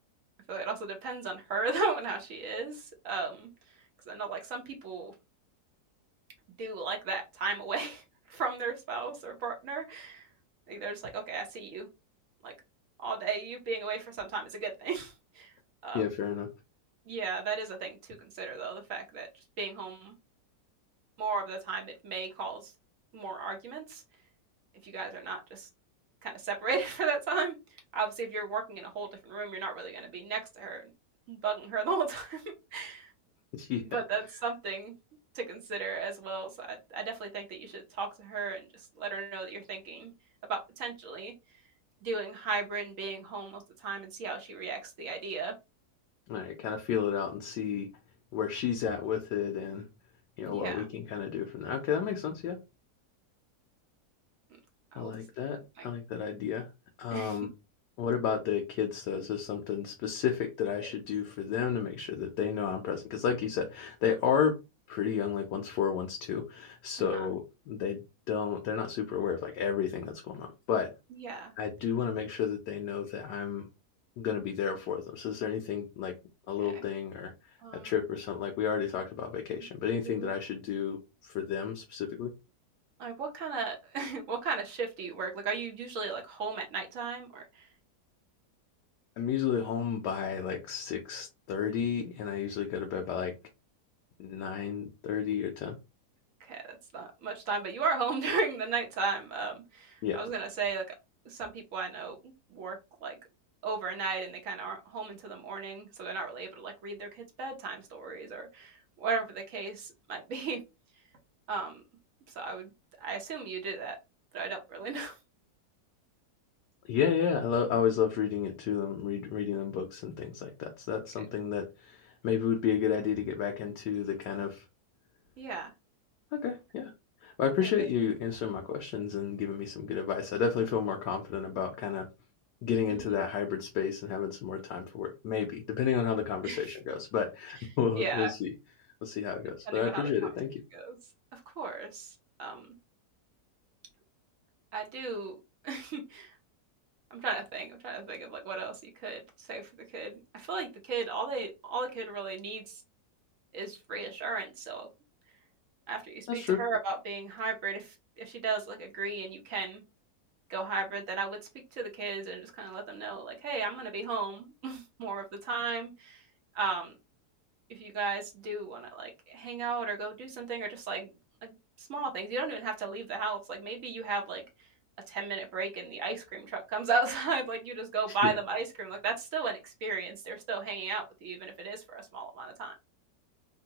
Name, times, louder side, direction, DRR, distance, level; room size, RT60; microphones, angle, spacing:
voice 1, 0.5-3.5 4.1-5.1 6.6-10.3 10.7-11.9 12.4-12.5 13.0-15.5 15.8-16.0 17.1-20.1 21.2-22.7 23.1-24.0 24.8-25.7 26.2-27.6 27.9-30.9 31.3-33.1 33.8-35.0 35.3-40.1 40.4-41.3 42.0-45.5 50.5-50.9 54.9-55.1 55.8-55.9 57.1-57.4 67.0-67.3 71.1-71.5 76.7-76.8 77.6-78.0 80.0-80.3 83.0-87.7 96.4-100.9 101.2-103.2 103.6-110.6 111.5-111.8 112.3-112.7 113.0-114.0 114.3-115.2 125.4-125.7 127.6-127.8 132.9-133.0 136.4-136.8 137.9-138.3 139.7-140.3 140.7-141.0 141.3-142.7 144.7-145.3 145.6-146.3 147.1-152.8 153.5-154.9 155.9-159.8 160.5-161.4 161.7-166.2 166.5-166.9 167.7-171.1 171.4-174.4 175.1-182.8, right 4 dB, 55° right, 3 dB, 1.1 m, -35 dB
voice 2, 15.9-16.5 33.5-33.8 46.3-47.9 48.3-49.9 50.4-52.6 55.0-56.7 57.0-57.5 58.0-64.6 64.9-70.9 71.6-73.7 74.2-76.1 76.5-77.3 77.7-82.3 89.2-93.3 94.2-95.8 100.0-100.2 116.8-124.6 126.3-126.9 127.2-132.1 132.6-138.5 139.0-140.5 156.3-156.6 178.2-178.3, left 8 dB, 80° left, 2 dB, 1.2 m, -32 dB
3.6 x 2.2 x 2.8 m, 0.25 s
omnidirectional pair, 1.8 m